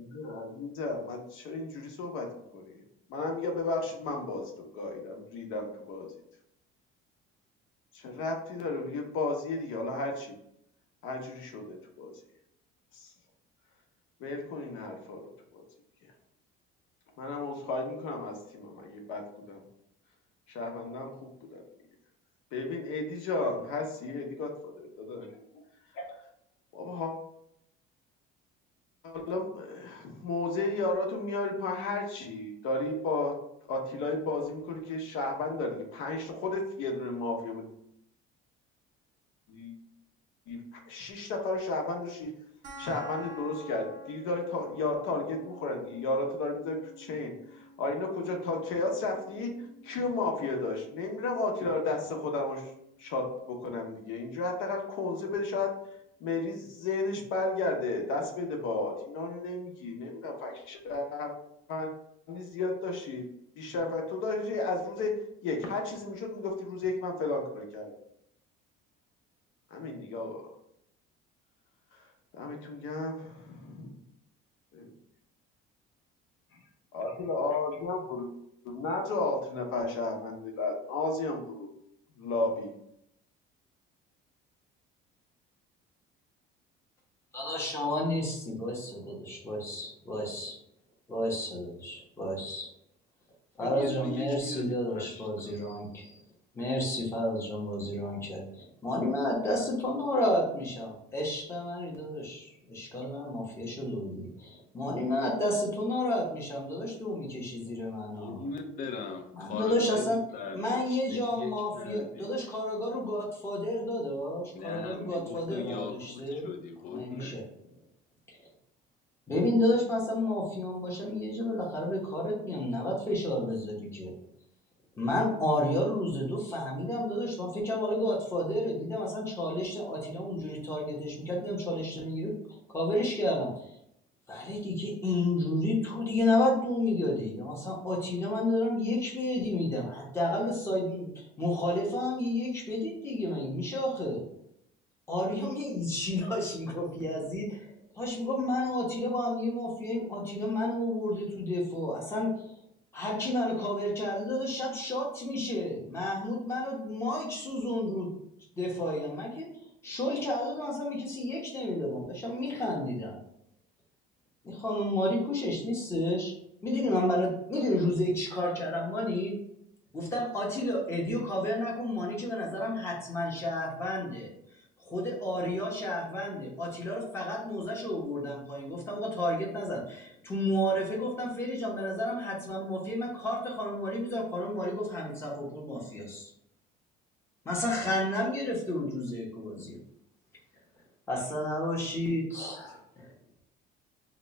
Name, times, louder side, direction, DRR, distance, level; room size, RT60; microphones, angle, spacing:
voice 1, 0.0-2.8 3.1-6.1 7.9-10.3 11.0-12.1 12.9-13.1 14.2-15.6 17.2-19.6 20.5-21.2 21.5-21.6 22.5-25.4 25.9-26.2 26.7-27.1 29.0-33.4 33.7-37.7 39.5-39.7 40.5-40.6 40.9-42.3 42.8-49.5 49.8-52.7 53.0-55.8 56.2-61.4 61.7-61.9 62.3-63.2 63.6-65.1 65.4-67.9 69.7-70.4 72.3-73.8 74.7-74.9 76.9-78.3 78.7-81.7 82.2-82.7, left 3 dB, 70° left, 2 dB, 0.8 m, -33 dB
sound 1, 42.6-53.6, left 1 dB, 40° right, 0.5 m, -50 dB
voice 2, 87.3-90.6 91.1-92.7 93.6-96.2 96.5-98.4 98.8-108.5 109.3-110.2 110.5-116.5 116.9-117.5 119.3-124.1 125.0-132.3 132.7-133.7 134.3-144.2 145.1-152.5 152.9-158.1 158.6-159.5 159.8-163.2 164.4-166.3 166.6-169.4 169.9-174.3 174.8-186.3 187.4-189.8 191.1-193.1, left 1 dB, 10° left, -3 dB, 0.7 m, -31 dB
voice 3, 93.6-94.6 95.0-95.1 108.2-110.0 110.3-110.8 111.4-112.2 114.6-117.3, left 5 dB, 40° left, 5 dB, 0.4 m, -39 dB
2.9 x 2.2 x 3.9 m, 0.75 s
cardioid pair, 175°, 21 cm